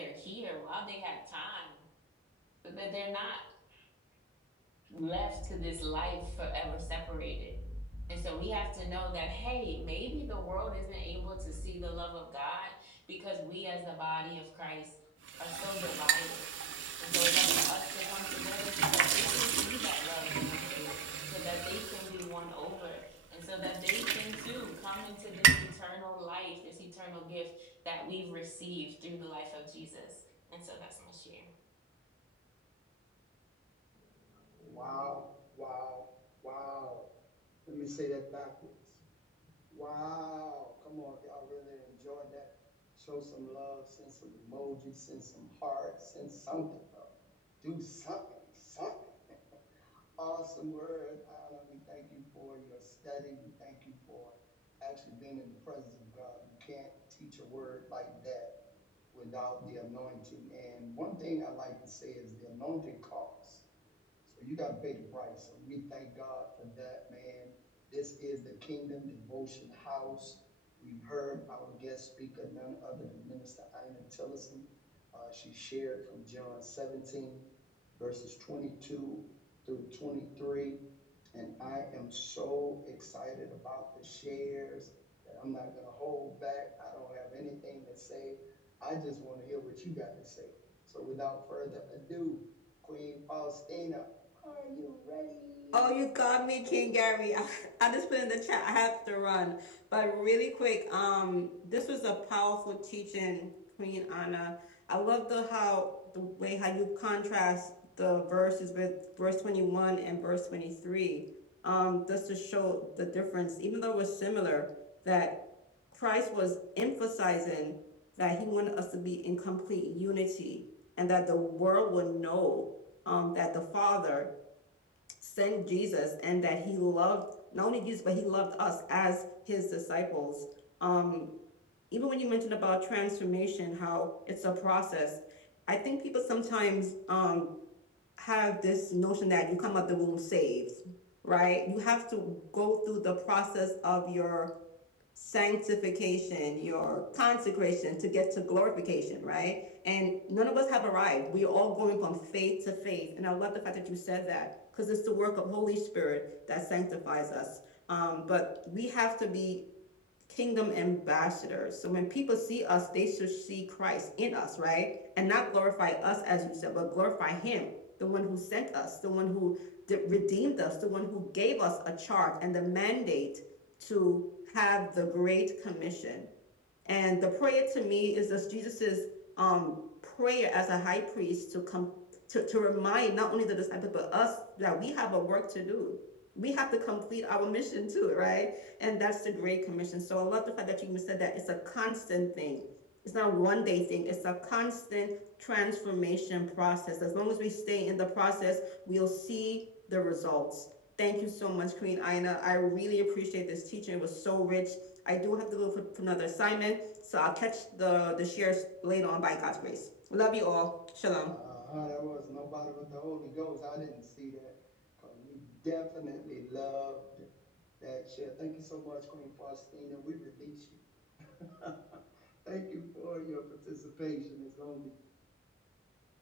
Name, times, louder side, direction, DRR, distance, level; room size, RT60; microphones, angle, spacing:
voice 1, 0.0-1.8 2.6-3.4 3.7-3.9 4.9-7.6 8.1-14.9 15.4-16.5 17.0-23.0 23.3-30.1 30.5-31.5, equal, 15° right, -4 dB, 1.5 m, -41 dB
sound 1, 5.1-12.0, equal, 55° right, 2.1 m, -42 dB
sound 2, 15.3-23.0 23.4-25.1 25.3-25.8, right 8 dB, 80° right, 0.6 m, -33 dB
voice 2, 34.1-36.0 36.4-37.0 37.7-39.0 39.7-42.5 43.0-47.3 47.6-49.1 49.7-54.3 54.8-56.9 57.2-58.5 59.1-63.6 64.4-67.5 67.9-70.4 70.8-74.6 75.1-77.5 77.9-79.2 79.6-80.8 81.3-84.9 85.2-88.5 88.8-90.5 90.9-92.4 92.8-94.0 94.3-95.9 211.2-214.5 215.0-217.3 217.8-220.7 221.2-221.7 222.1-224.9, left 1 dB, 5° left, -6 dB, 2.5 m, -44 dB
voice 3, 95.7-103.5 103.8-104.5 104.9-105.9 106.1-107.6 108.0-108.9 109.2-111.2 111.6-114.6 115.1-115.3 116.0-117.7 118.2-120.6 121.0-122.7 123.1-124.3 125.4-127.2 127.5-129.2 129.5-130.4 130.8-131.3 131.9-135.1 135.7-137.5 138.2-140.9 141.2-144.5 145.3-149.6 149.8-154.5 154.8-156.2 156.5-157.5 157.9-159.6 160.3-164.9 165.2-167.7 168.0-169.5 169.9-173.3 173.8-174.2 174.5-176.3 176.9-179.0 179.4-179.7 180.0-181.9 182.3-186.0 186.4-192.6 193.0-195.1 195.4-198.6 198.9-199.6 199.9-200.6 201.0-204.7 205.1-206.8 207.1-209.8 210.1-210.7 210.9-211.3, left 2 dB, 75° left, 4 dB, 0.9 m, -31 dB
13.0 x 4.5 x 2.3 m, 0.79 s
head